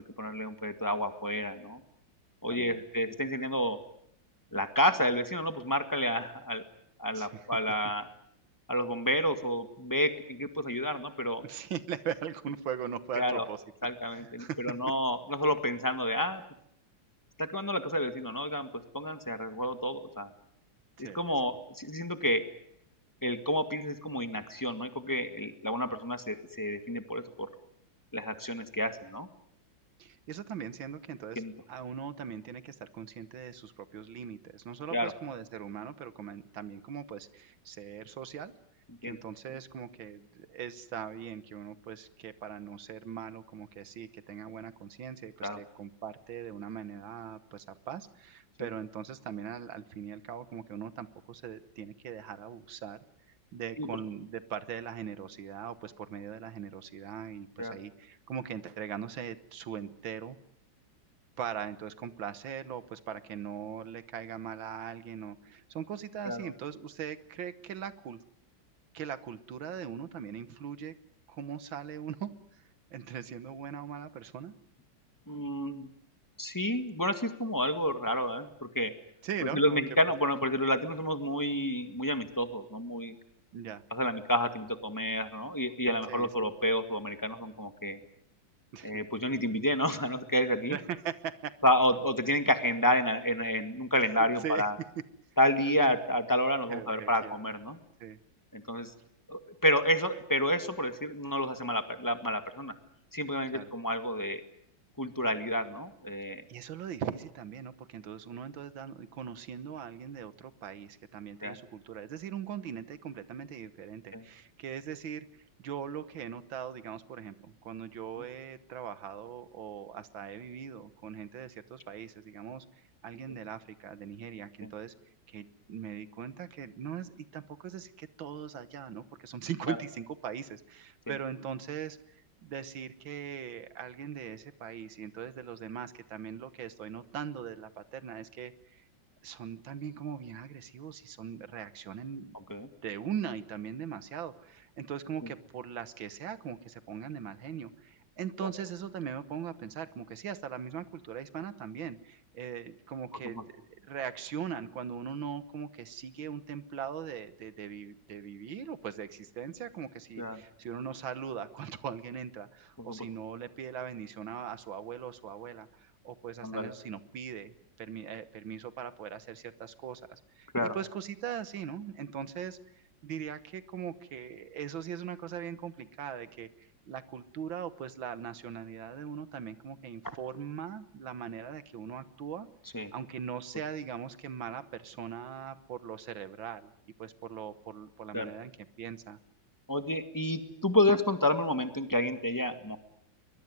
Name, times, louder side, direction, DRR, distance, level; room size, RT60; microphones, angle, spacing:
voice 1, 0.2-1.8 2.4-3.8 4.5-6.6 7.0-8.1 8.7-11.4 13.1-13.4 13.8-16.4 17.4-20.3 21.0-22.4 23.2-27.5 28.1-29.3 31.3-31.5 34.9-35.1 39.0-39.2 45.4-45.6 48.6-48.7 53.8-53.9 57.6-57.8 66.2-66.5 75.3-75.9 76.4-78.9 79.5-83.2 83.9-88.0 88.8-90.8 91.6-94.8 95.4-97.8 98.5-98.9 99.3-102.7 103.1-104.4 105.0-106.4 111.4-111.6 114.1-114.2 124.6-124.7 129.7-129.8 131.1-131.2 142.3-142.7 145.2-145.3 148.4-148.5 160.2-160.4 162.8-163.0 166.4-166.7 170.5-170.8 182.7-182.9 188.1-188.3 189.7-192.8, equal, 10° left, 9 dB, 1.7 m, -30 dB
voice 2, 2.5-2.8 7.2-7.5 11.4-13.6 14.1-14.6 21.0-21.3 30.0-31.4 31.7-38.5 39.0-53.0 53.5-60.4 61.4-68.2 68.9-70.9 71.3-72.3 72.9-74.5 79.2-79.8 83.5-83.8 86.1-86.3 88.7-88.9 90.7-91.5 94.2-94.6 96.7-97.3 98.0-98.2 103.5-103.7 106.5-122.7 123.0-124.9 125.3-138.8 139.2-142.4 142.8-172.6 173.0-182.5 182.9-186.7 187.0-188.5 188.8-189.2, right 8 dB, 80° right, 14 dB, 2.0 m, -40 dB
23.0 x 21.0 x 9.6 m, 0.71 s
omnidirectional pair, 2.1 m